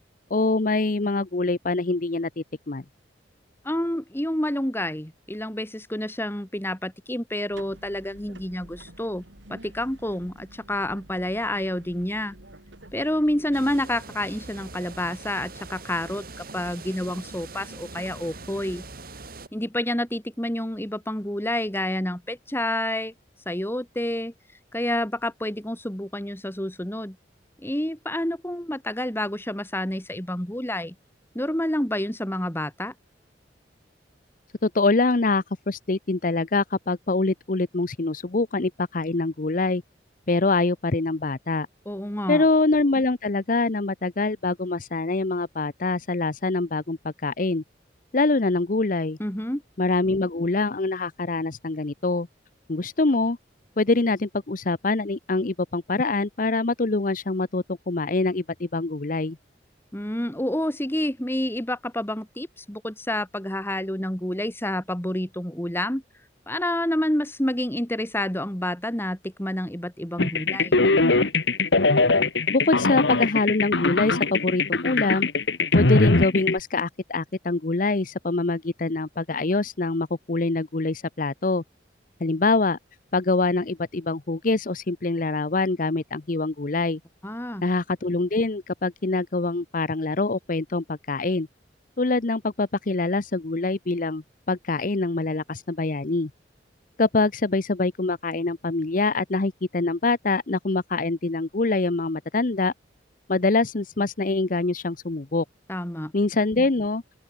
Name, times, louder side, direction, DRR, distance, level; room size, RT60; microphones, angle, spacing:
voice 1, 0.3-2.8 34.6-39.8 40.3-41.7 42.3-47.6 48.1-49.2 49.8-52.3 52.7-53.4 53.8-59.4 72.5-75.3 75.7-81.6 82.2-82.8 83.1-87.0 87.6-91.5 92.0-96.3 97.0-102.7 103.3-105.4 106.1-107.0, left 3 dB, 45° left, 0.8 m, -24 dB
voice 2, 3.6-9.2 9.5-12.4 12.9-18.8 19.5-23.1 23.5-24.3 24.7-27.2 27.6-31.0 31.3-32.9 41.9-42.5 49.2-49.6 59.9-66.0 66.5-70.8 87.2-87.6 105.7-106.1, left 1 dB, 10° left, 2.4 m, -28 dB
sound 1, 7.5-13.8, right 1 dB, 85° right, 5.6 m, -49 dB
sound 2, 13.5-19.5, right 3 dB, 55° right, 4.3 m, -42 dB
sound 3, 70.2-76.6, left 3 dB, 75° left, 1.7 m, -21 dB
open air
head